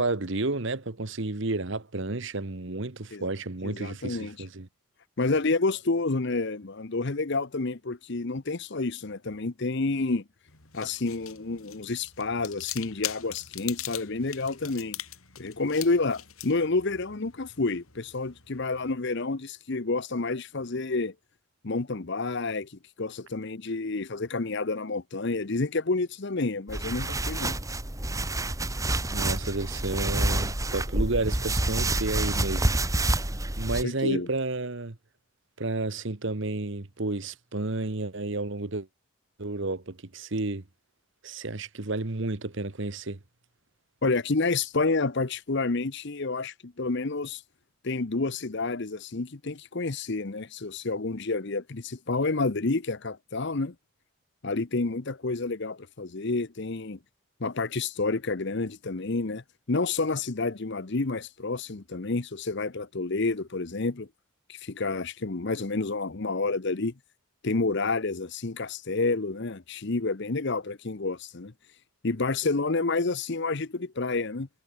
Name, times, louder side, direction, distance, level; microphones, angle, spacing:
voice 1, 0.0-4.7 29.1-32.7 33.6-35.0 35.6-38.9 39.4-40.6 41.2-43.2, right 2 dB, 55° right, 1.2 m, -31 dB
voice 2, 3.6-4.4 5.2-10.2 10.7-15.0 15.4-21.1 21.6-22.7 23.0-27.6 33.8-34.3 44.0-47.4 47.8-53.7 54.4-57.0 57.4-59.4 59.7-64.1 64.5-66.9 67.4-71.5 72.0-74.5, left 3 dB, 50° left, 0.9 m, -29 dB
sound 1, 10.5-18.9, left 12 dB, 75° left, 7.1 m, -42 dB
sound 2, 26.7-33.8, right 2 dB, 15° right, 1.4 m, -28 dB
head